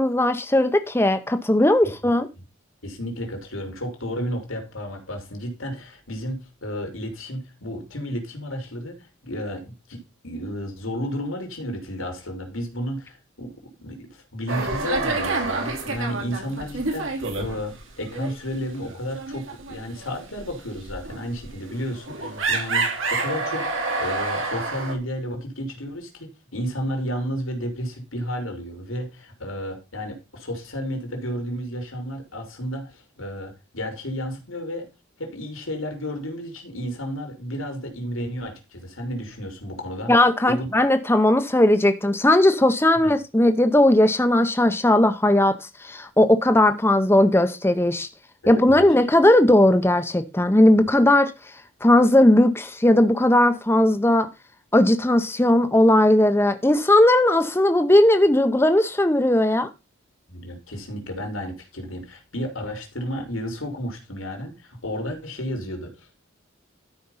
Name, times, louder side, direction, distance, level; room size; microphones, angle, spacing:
voice 1, 0.0-2.3 40.1-45.6 45.8-48.1 48.5-51.3 51.8-54.3 54.7-59.7, left 1 dB, 10° left, 0.7 m, -18 dB
voice 2, 2.8-10.0 10.2-22.9 23.1-23.7 24.0-34.9 35.2-40.1 40.5-40.7 48.4-48.9 60.3-66.2, equal, 90° left, 3.2 m, -32 dB
sound 1, 14.5-17.8 18.1-18.3 18.7-24.9, right 3 dB, 80° right, 3.2 m, -28 dB
12.5 x 5.1 x 5.6 m
head